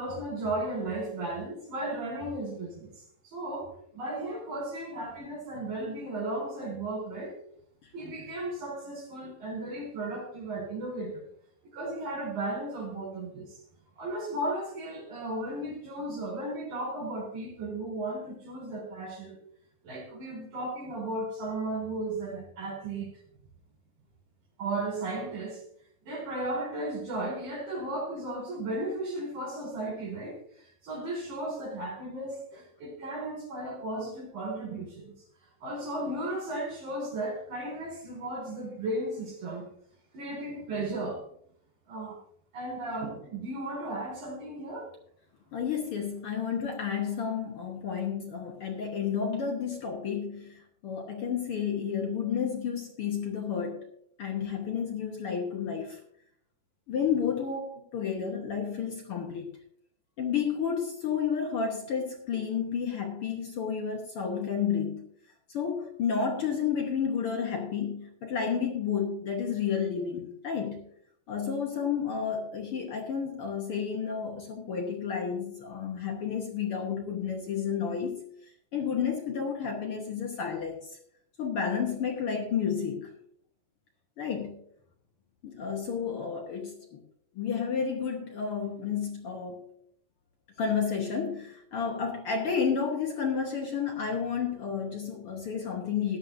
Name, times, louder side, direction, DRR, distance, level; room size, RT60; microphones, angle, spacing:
voice 1, 0.0-2.9 3.2-7.4 7.9-11.2 11.6-13.6 14.0-19.4 19.8-23.1 24.6-25.6 26.1-35.1 35.6-39.7 40.1-41.3 41.9-42.2 42.5-44.9, right 2 dB, 75° right, -2 dB, 5.3 m, -35 dB
voice 2, 45.5-53.9 54.2-56.0 56.9-59.5 60.2-65.1 65.5-70.8 71.3-78.2 78.7-81.0 81.4-83.1 84.2-84.6 85.4-87.0 87.3-89.7 90.6-96.2, left 7 dB, 60° left, 2 dB, 1.7 m, -31 dB
15.5 x 11.5 x 2.7 m, 0.65 s
omnidirectional pair, 3.5 m